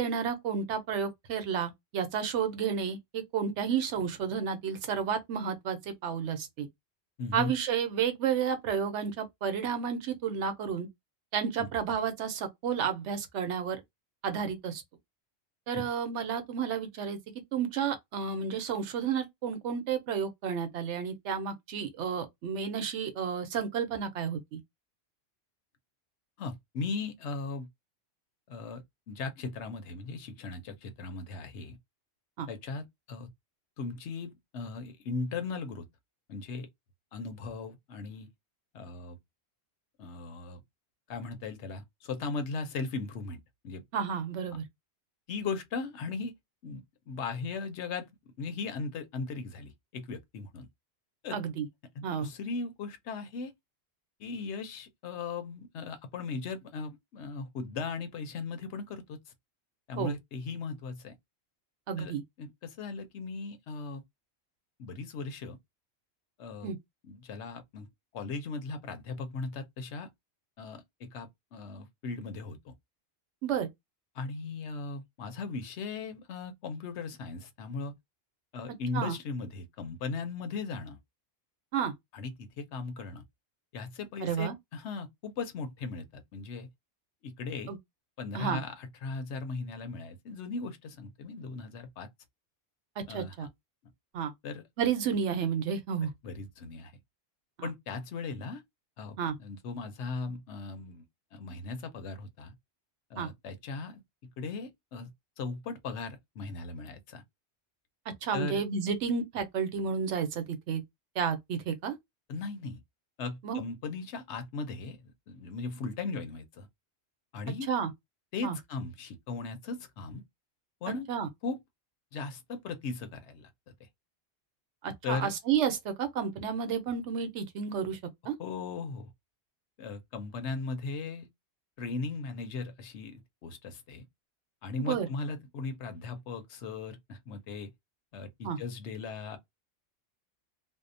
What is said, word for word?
देणारा कोणता प्रयोग ठरला याचा शोध घेणे हे कोणत्याही संशोधनातील सर्वात महत्त्वाचे पाऊल असते. हं, हा हं. विषय वेगवेगळ्या प्रयोगांच्या परिणामांची तुलना करून त्यांच्या हं, प्रभावाचा सखोल अभ्यास करण्यावर आधारित असतो. तर हं. अ, मला तुम्हाला विचारायचं आहे, की तुमच्या अ, म्हणजे संशोधनात कोणकोणते प्रयोग करण्यात आले आणि त्यामागची मेन अशी अ, संकल्पना काय होती? हां, मी अ, अ, ज्या क्षेत्रामध्ये म्हणजे शिक्षणाच्या क्षेत्रामध्ये आहे, हां, त्याच्यात अ, तुमची अ, इंटरनल ग्रोथ म्हणजे अनुभव आणि अ, अ, काय म्हणता येईल त्याला, स्वतःमधला सेल्फ इम्प्रूव्हमेंट म्हणजे हां, हां. हां, बरोबर. ती गोष्ट आणि बाह्य जगात म्हणजे ही आंतर आंतरिक झाली एक व्यक्ती म्हणून. तर अगदी. हो. दुसरी गोष्ट आहे, की यश अ, अ, आपण मेजर अ, अ, हुद्दा आणि पैशांमध्ये पण करतोच. त्यामुळे हो. तेही महत्त्वाचं आहे. तर अगदी. अ, कसं झालं, की मी अ, बरीच वर्ष अ, हं. ज्याला अ, कॉलेजमधला प्राध्यापक म्हणतात तशा अ, एका अ, फील्डमध्ये होतो. बरं. आणि अ, माझा विषय अ, कॉम्प्युटर सायन्स त्यामुळं अ, अच्छा. इंडस्ट्रीमध्ये, कंपन्यांमध्ये जाणं हां. आणि तिथे काम करणं, ह्याचे अरे पैसे वाह! हां, खूपच मोठे मिळतात. म्हणजे इकडे अ, पंधरा हां. अठरा हजार महिन्याला मिळायचे. जुनी गोष्ट सांगतोय मी दोन हजार पाच अ, अच्छा, अच्छा. हां, हां. हां. तर बरीच जुनी आहे म्हणजे. ब हो. बरीच जुनी आहे. हां, पण त्याच वेळेला अ, हां, जो माझा अ, महिन्याचा पगार होता, अ, हां. त्याच्या तिकडे अ, चौपट पगार महिन्याला मिळायचा. अच्छा, तर म्हणजे व्हिजिटिंग फॅकल्टी म्हणून जायचं तिथे त्या तिथे का? नाही, नाही. अ, मग? कंपनीच्या आतमध्ये म्हणजे फुल टाईम जॉइन व्हायचं आणि अच्छा. हां. तेच काम, शिकवण्याचंच काम, पण अच्छा. खूप जास्त प्रतीचं करायला लागतं ते. अच्छा, तर असंही असतं का? कंपन्यामध्ये पण तुम्ही टीचिंग करू शकता? हो, हो. अ, कंपन्यांमध्ये ट्रेनिंग मॅनेजर अशी पोस्ट असते आणि मग बरं. तुम्हाला कोणी प्राध्यापक, सर मग ते अ, हां. टीचर्स डेला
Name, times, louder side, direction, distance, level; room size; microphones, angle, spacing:
voice 1, 0.0-6.7 7.3-10.9 11.3-13.8 14.2-14.8 15.7-17.2 17.5-24.6 32.4-32.5 43.9-44.6 51.3-51.7 52.0-52.3 60.0-60.1 61.9-62.2 66.6-66.8 73.4-73.7 78.9-79.2 81.7-81.9 84.2-84.5 87.7-87.8 88.3-88.6 93.1-93.5 94.1-94.3 94.8-96.1 97.6-97.7 99.2-99.4 103.2-103.3 108.2-110.8 111.2-112.0 113.4-113.6 117.7-117.9 118.4-118.6 121.1-121.3 124.8-128.0 128.2-128.3 134.8-135.1 138.4-138.6, right 7 dB, 90° right, 1.0 m, -31 dB
voice 2, 7.2-7.5 11.6-11.7 15.7-15.9 26.4-27.7 28.5-31.8 32.5-33.3 33.8-35.9 36.3-36.7 37.1-38.3 38.7-39.2 40.0-40.6 41.1-43.4 43.6-43.8 45.3-46.3 46.6-48.1 48.4-50.7 51.2-51.4 52.0-53.5 54.2-59.2 59.9-61.1 62.0-64.0 64.8-65.6 66.4-66.7 67.0-67.9 68.1-70.1 70.6-72.7 74.1-77.9 78.5-81.0 82.1-83.2 83.7-86.7 87.2-87.7 88.2-92.1 93.1-93.5 94.4-94.6 96.2-96.9 97.6-98.6 99.0-101.0 101.3-102.5 103.1-104.0 104.4-105.1 105.4-107.2 108.3-108.6 112.3-112.8 113.2-116.7 117.3-117.7 118.3-120.2 120.8-121.1 121.4-121.6 122.1-123.5 123.8-123.9 125.0-125.3 128.4-129.1 129.8-131.3 131.8-134.0 134.6-137.7 138.1-139.4, left 4 dB, 85° left, 1.0 m, -38 dB
2.7 x 2.0 x 2.5 m
omnidirectional pair, 1.1 m